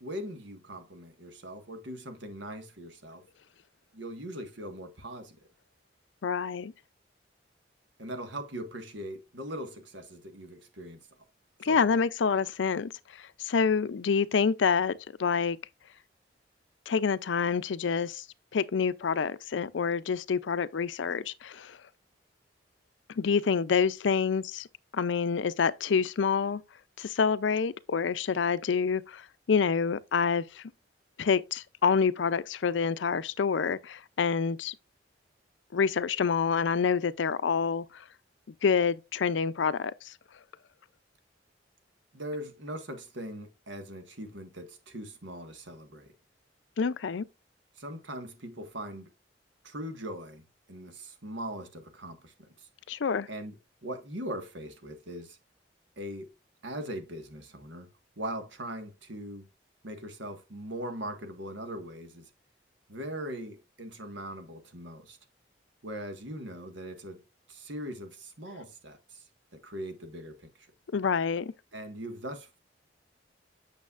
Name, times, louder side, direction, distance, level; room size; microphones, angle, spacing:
voice 1, 0.0-3.2 3.9-5.4 8.0-11.0 11.6-12.0 42.1-46.1 47.8-49.1 49.6-50.4 50.7-52.7 53.3-53.6 53.8-55.4 56.0-56.3 56.6-57.9 58.2-59.5 59.8-62.3 62.9-65.2 65.8-69.2 69.5-70.7 71.7-72.6, right 1 dB, 80° right, 1.6 m, -40 dB
voice 2, 6.2-6.7 11.6-12.9 13.2-15.6 16.9-18.2 18.5-21.8 23.2-24.7 24.9-26.6 27.0-30.6 31.2-34.7 35.7-38.0 38.6-40.1 46.8-47.2 52.9-53.3 70.9-71.5, left 6 dB, 80° left, 0.5 m, -27 dB
8.5 x 6.4 x 2.5 m
head